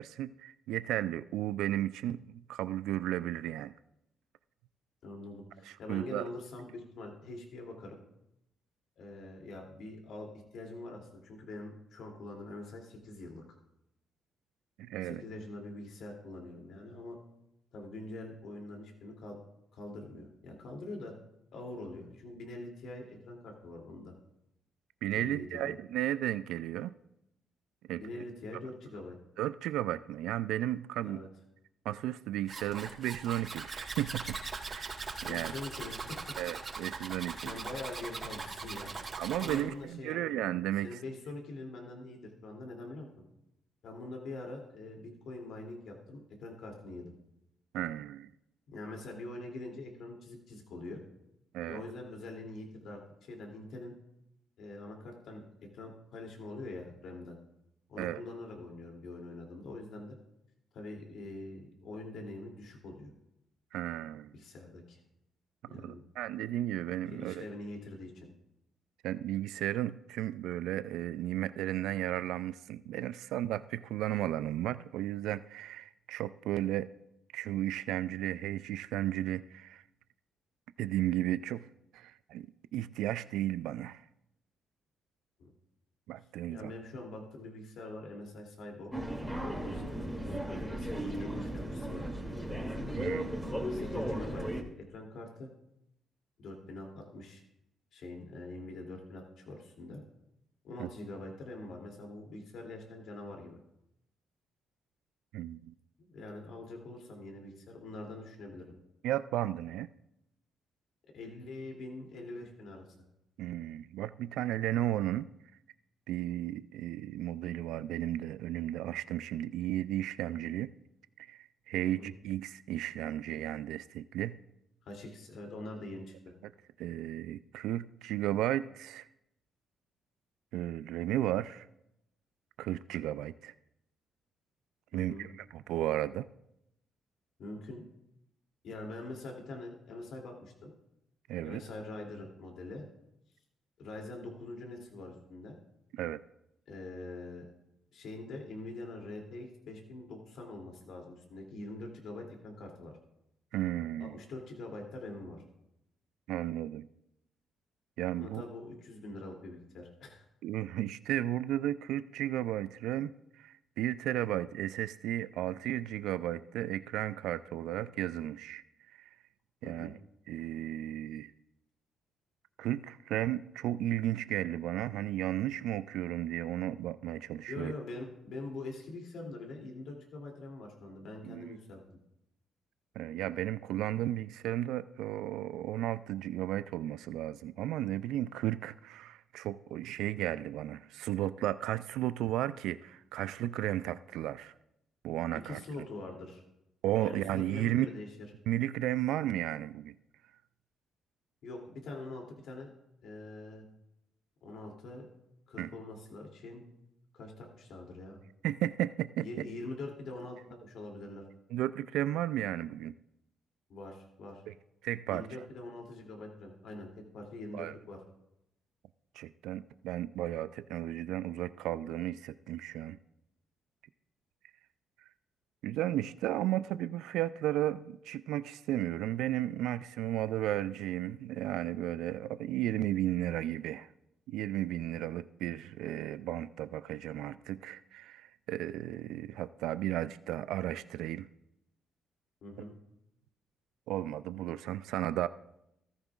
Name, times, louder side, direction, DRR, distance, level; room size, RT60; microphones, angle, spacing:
voice 1, 0.0-3.7 5.6-6.3 14.8-15.2 25.0-26.9 27.9-28.0 29.4-31.2 31.9-34.4 34.6-34.9 35.2-35.5 36.4-37.6 39.2-41.0 47.7-48.3 51.5-51.8 58.0-58.2 63.7-64.3 65.7-67.4 69.0-76.9 77.3-79.8 80.8-81.7 81.9-82.5 82.7-84.0 86.1-86.7 92.9-93.3 100.8-100.9 105.3-105.7 109.0-109.9 113.4-115.3 116.1-120.7 121.2-124.4 126.8-129.1 130.5-131.7 132.6-133.5 134.9-136.3 141.3-141.6 145.9-146.2 153.5-154.2 156.3-156.9 158.0-158.4 160.4-163.1 163.4-168.6 169.0-169.1 169.6-170.0 170.3-171.3 172.6-177.7 181.2-181.5 183.0-194.5 195.0-195.6 196.8-197.9 198.5-199.9 205.6-205.7 208.4-209.3 211.5-212.9 214.5-214.6 214.8-215.3 217.5-217.7 219.2-223.0 225.6-233.9 234.3-241.3 243.9-245.3, right 13 dB, 80° right, 15 dB, 0.3 m, -34 dB
voice 2, 5.0-8.0 9.0-13.4 15.0-17.2 17.7-19.4 19.7-21.2 21.5-24.1 25.1-25.7 27.9-29.2 31.0-31.3 35.3-36.2 37.4-38.9 39.4-40.4 40.8-43.1 43.8-47.1 48.7-51.0 51.7-53.9 54.6-57.4 57.9-60.2 60.7-63.1 64.3-65.0 65.7-66.0 67.1-68.3 85.4-85.5 86.5-88.9 89.4-89.8 90.2-92.1 93.7-94.5 94.8-95.5 96.4-97.4 97.9-100.0 100.6-103.6 106.1-108.6 111.1-112.8 121.8-122.1 124.8-126.3 134.9-135.3 137.4-137.9 138.6-140.7 141.4-142.8 143.8-145.6 146.7-147.5 147.9-152.9 154.0-155.4 158.2-160.2 169.8-169.9 177.5-181.8 195.3-196.4 197.0-198.1 201.4-202.7 203.0-203.6 204.4-205.1 205.5-206.7 207.1-208.2 209.2-211.2 213.7-214.4 215.1-216.9 217.1-218.0 242.4-242.7, left 2 dB, 70° left, 2 dB, 2.7 m, -44 dB
Zipper (clothing), 32.5-39.6, right 4 dB, 40° right, 3.8 m, -41 dB
sound 1, 88.9-94.6, equal, ahead, 2.6 m, -36 dB
15.5 x 14.0 x 2.4 m, 0.83 s
supercardioid pair, 55°, 0 cm